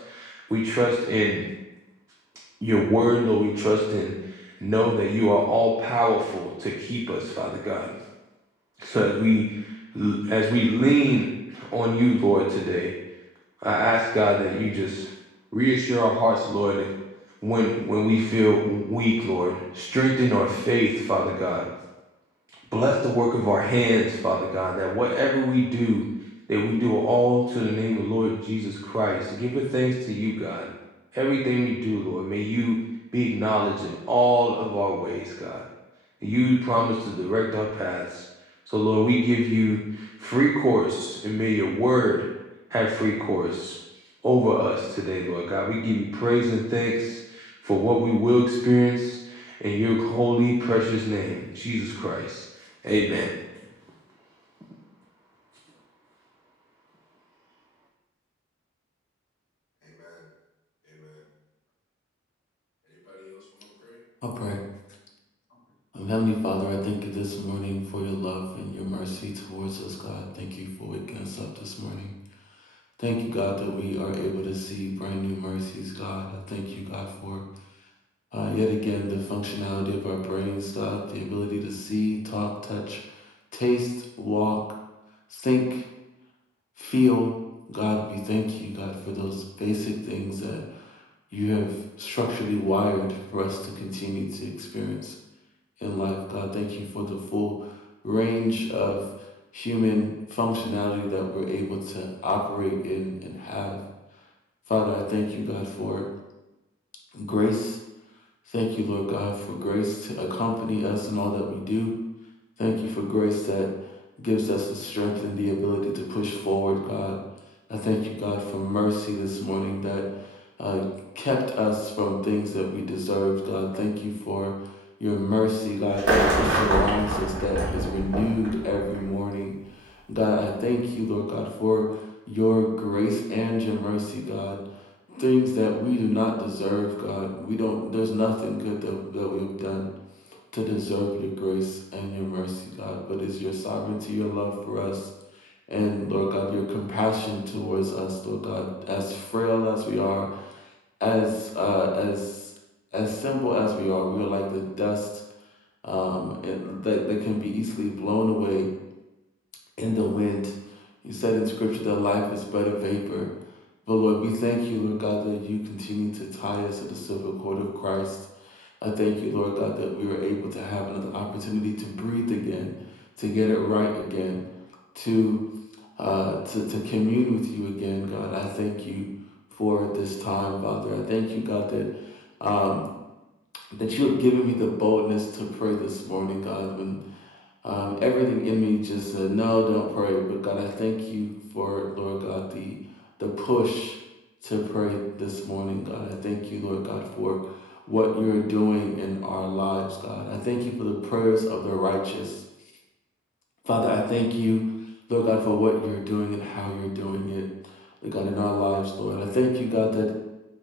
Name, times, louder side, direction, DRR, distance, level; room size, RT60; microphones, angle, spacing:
voice 1, 0.0-1.4 2.6-8.0 8.8-12.9 13.6-15.1 15.5-16.9 17.4-21.7 22.7-26.0 26.5-30.7 31.1-32.8 33.1-35.6 36.2-38.2 38.7-42.2 42.7-43.8 44.2-53.3, equal, 15° right, -4 dB, 0.3 m, -23 dB
voice 2, 59.8-60.3 60.8-61.2 62.9-64.0 65.5-65.6, left 2 dB, 85° left, -6 dB, 1.3 m, -51 dB
voice 3, 64.2-64.6 65.9-72.1 73.0-77.4 78.3-83.0 83.5-83.9 84.2-84.6 85.3-85.8 86.8-87.3 87.7-90.8 91.3-95.1 95.8-97.7 98.0-99.0 99.5-103.8 104.7-106.1 107.1-107.8 108.5-111.9 112.6-113.7 114.2-117.2 117.7-120.0 120.6-120.9 121.2-124.5 125.0-129.5 130.1-131.9 132.3-134.6 135.1-139.9 140.5-145.1 145.7-150.5 151.0-152.4 152.9-155.1 155.8-158.7 159.8-160.5 161.0-163.3 163.9-168.2 168.5-172.7 173.2-174.4 175.0-175.4 176.0-179.1 179.6-181.9 182.4-182.9 183.8-187.0 187.6-191.3 191.5-192.7 193.2-194.0 194.4-197.4 197.6-202.4 203.7-204.6 205.1-207.4 208.0-210.2, left 1 dB, 40° left, 1 dB, 0.5 m, -26 dB
sound 1, 125.9-129.0 130.1-130.2, right 1 dB, 85° right, 1.1 m, -24 dB
3.2 x 2.7 x 2.9 m, 0.99 s
head